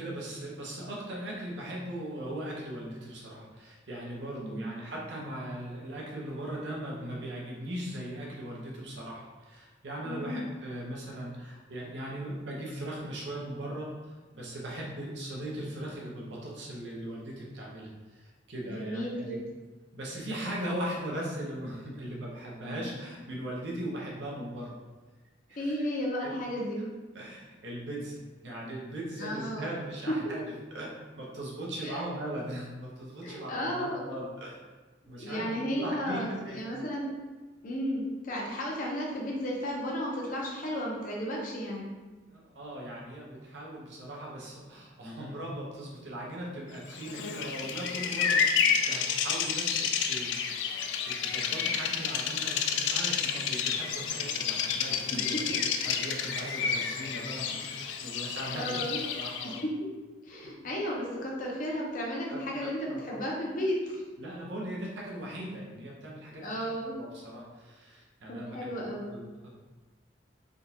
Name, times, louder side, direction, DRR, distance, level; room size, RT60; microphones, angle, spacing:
voice 1, 0.0-19.4 19.9-24.8 25.5-25.8 26.2-26.3 26.8-26.9 27.1-28.2 28.4-30.4 30.7-34.6 35.1-36.6 42.3-50.4 51.0-59.6 62.3-62.4 62.9-63.2 64.2-66.5 67.0-69.5, right 1 dB, 80° right, -4 dB, 0.8 m, -39 dB
voice 2, 4.4-4.7 10.0-10.5 18.6-19.4 22.6-22.8 25.6-26.9 29.1-29.7 30.1-30.2 31.8-32.0 33.2-34.2 35.1-37.1 37.6-41.9 55.1-55.4 57.1-57.2 58.5-59.0 59.4-59.9 60.2-64.0 66.4-67.0 68.3-69.1, equal, 45° left, -3 dB, 0.7 m, -34 dB
Bird vocalization bird call bird song, 47.0-59.6, left 7 dB, 90° left, 0.3 m, -30 dB
3.7 x 2.4 x 2.8 m, 1.3 s
head